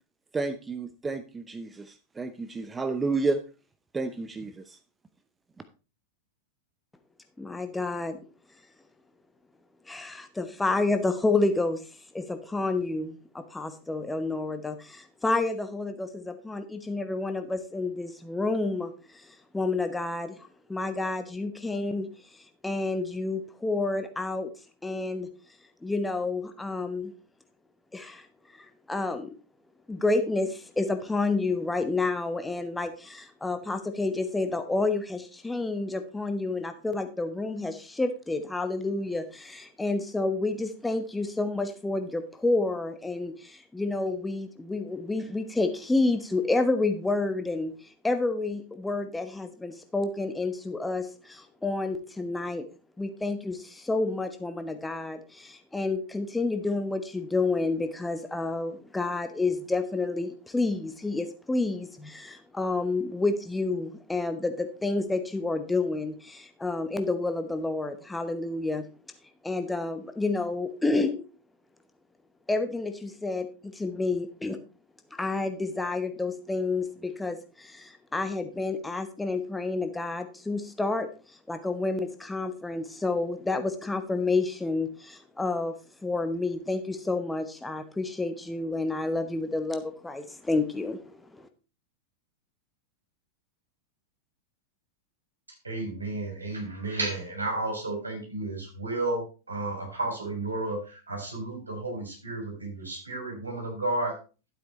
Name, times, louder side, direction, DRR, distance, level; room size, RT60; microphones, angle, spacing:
voice 1, 0.3-3.4 3.9-4.8, right 3 dB, 15° right, 11 dB, 0.7 m, -31 dB
voice 2, 7.4-8.2 9.9-11.8 12.1-20.4 20.7-22.1 22.6-24.5 24.8-25.3 25.8-27.1 27.9-28.3 28.5-29.3 29.9-47.7 48.0-52.7 53.0-68.9 69.4-71.2 72.5-74.6 75.1-91.5, left 3 dB, 10° left, 8 dB, 1.0 m, -29 dB
voice 3, 95.6-104.2, right 2 dB, 80° right, 2 dB, 4.3 m, -32 dB
12.5 x 8.1 x 3.1 m, 0.32 s
figure-of-eight pair, 90°, 0 cm